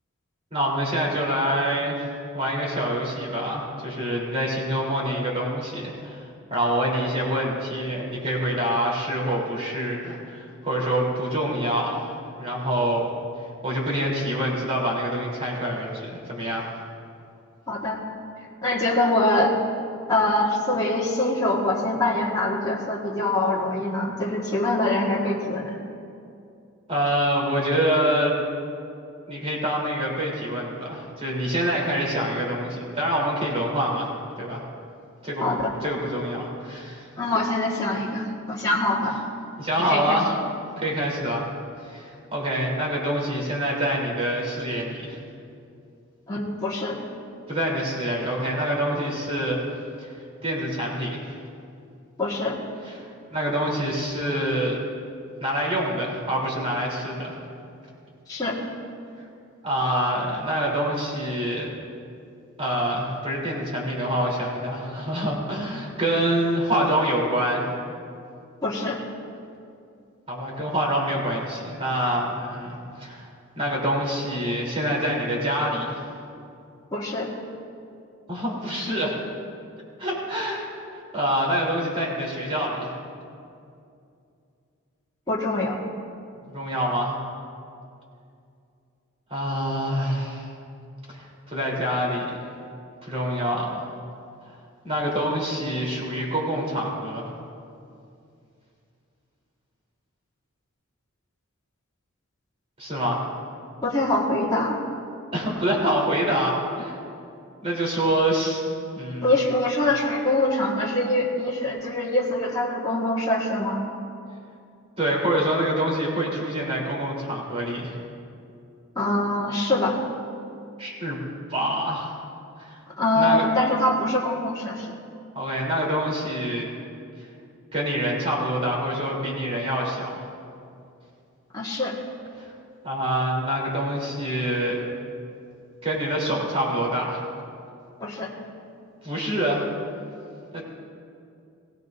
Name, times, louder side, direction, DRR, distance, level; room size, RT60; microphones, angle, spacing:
voice 1, 0.5-2.1 2.3-13.1 13.6-16.7 26.9-28.4 29.3-34.1 34.4-34.6 35.2-37.1 39.6-40.3 40.8-41.5 41.8-45.2 47.5-49.6 50.0-50.1 50.4-51.3 52.8-54.8 55.4-57.4 59.6-61.7 62.6-67.6 70.3-73.3 73.6-76.0 78.3-79.1 80.0-80.7 81.1-83.0 86.5-87.2 89.3-90.5 91.1-92.5 93.0-93.9 94.8-97.3 102.8-103.2 105.3-107.0 107.6-108.6 108.9-109.3 115.0-117.9 120.8-121.2 121.5-122.1 122.6-122.8 123.1-123.4 125.3-126.7 127.7-130.2 132.4-132.5 132.8-134.8 135.8-137.2 139.0-139.7 140.5-140.6, equal, 30° right, -3 dB, 3.6 m, -26 dB
voice 2, 17.7-18.0 18.6-19.5 20.1-25.7 35.4-35.7 37.2-39.2 39.8-40.2 46.3-47.0 52.2-52.6 58.3-58.5 68.6-69.0 76.9-77.3 85.3-85.8 103.8-104.8 109.2-113.8 118.9-120.0 123.0-124.9 131.5-131.9 138.0-138.3, left 2 dB, 15° left, -5 dB, 1.7 m, -24 dB
22.0 x 17.5 x 2.7 m, 2.5 s
head